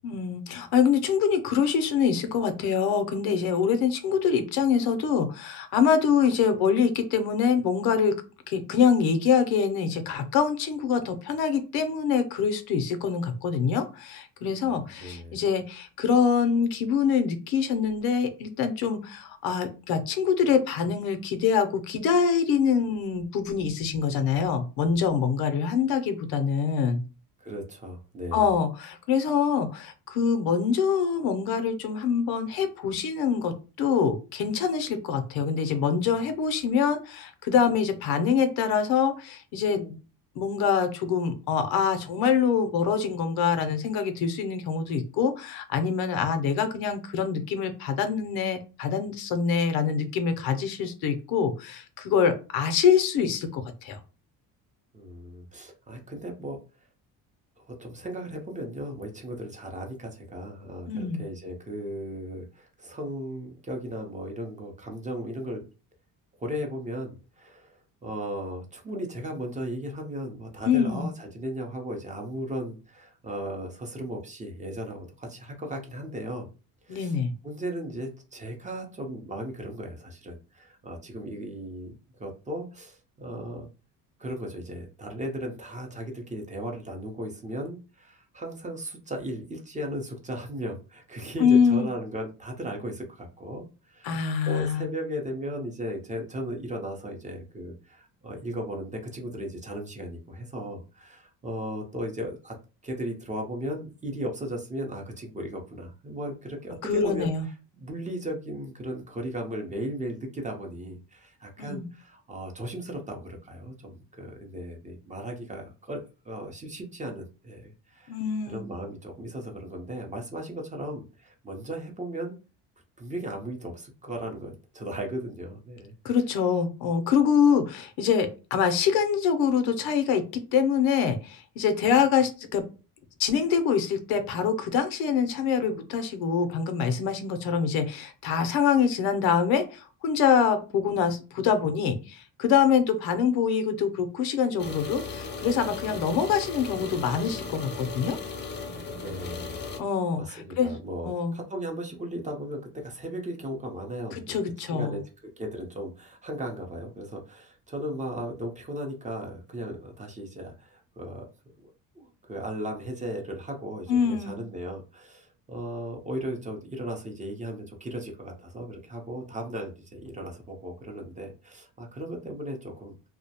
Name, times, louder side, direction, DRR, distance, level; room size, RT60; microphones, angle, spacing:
voice 1, 0.0-8.1 8.5-27.0 28.3-40.0 40.4-54.0 60.9-61.2 70.6-71.1 76.9-77.3 91.4-91.9 94.0-94.8 106.8-107.5 111.6-111.9 118.1-118.7 126.0-132.6 133.2-148.2 149.8-150.8 151.0-151.4 154.1-155.0 163.9-164.4, left 7 dB, 75° left, 9 dB, 0.6 m, -25 dB
voice 2, 14.5-15.4 27.4-28.5 54.9-56.6 57.7-65.6 66.4-67.8 68.0-76.5 76.8-77.1 77.4-83.7 84.2-94.1 94.5-102.5 102.8-107.3 107.7-118.2 118.4-122.4 123.0-125.9 148.9-149.7 150.1-155.0 155.4-161.2 161.6-161.7 161.9-173.1, equal, 20° right, 2 dB, 0.6 m, -36 dB
sound 1, 144.6-149.8, left 4 dB, 30° left, 0.5 m, -36 dB
2.3 x 2.1 x 2.7 m, 0.33 s
cardioid pair, 100°, 36 cm